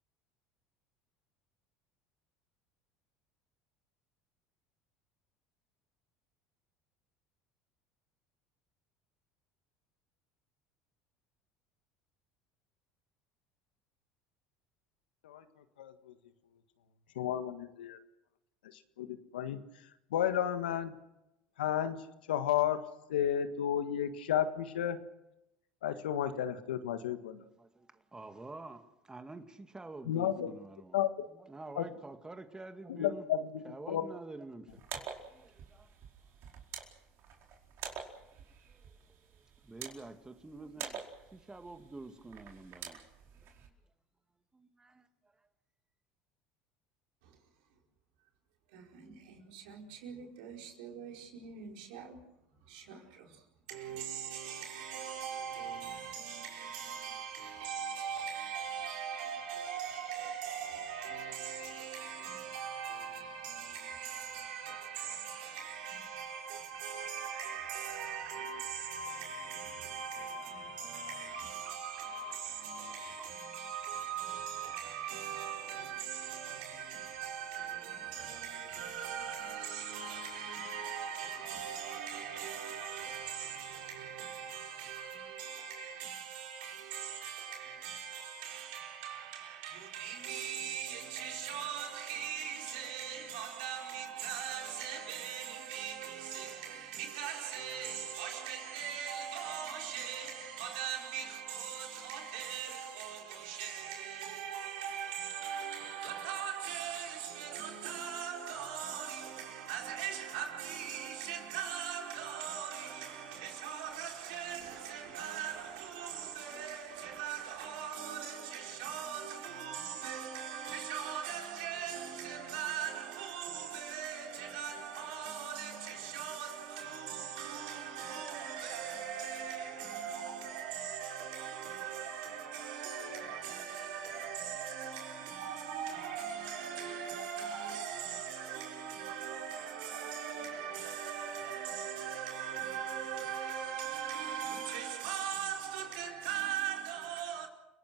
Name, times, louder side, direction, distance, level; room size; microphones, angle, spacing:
voice 1, 15.8-16.1 17.1-18.0 19.0-19.6 20.1-20.9 21.6-22.0 22.3-22.8 23.1-25.0 25.8-27.4 30.0-30.5 30.9-31.1 31.8-31.9 32.9-34.1, left 10 dB, 90° left, 1.6 m, -32 dB
voice 2, 27.4-31.0 31.3-33.3 33.6-35.9 38.7-38.8 39.6-41.0 41.3-43.0 43.4-43.5 44.5-45.1, right 2 dB, 15° right, 2.2 m, -48 dB
sound 1, 34.7-43.7, right 7 dB, 60° right, 4.5 m, -48 dB
voice 3, 48.7-52.2 52.7-53.4 53.7-147.5, right 8 dB, 75° right, 4.7 m, -40 dB
30.0 x 18.0 x 6.3 m
hypercardioid pair, 85°, 5 cm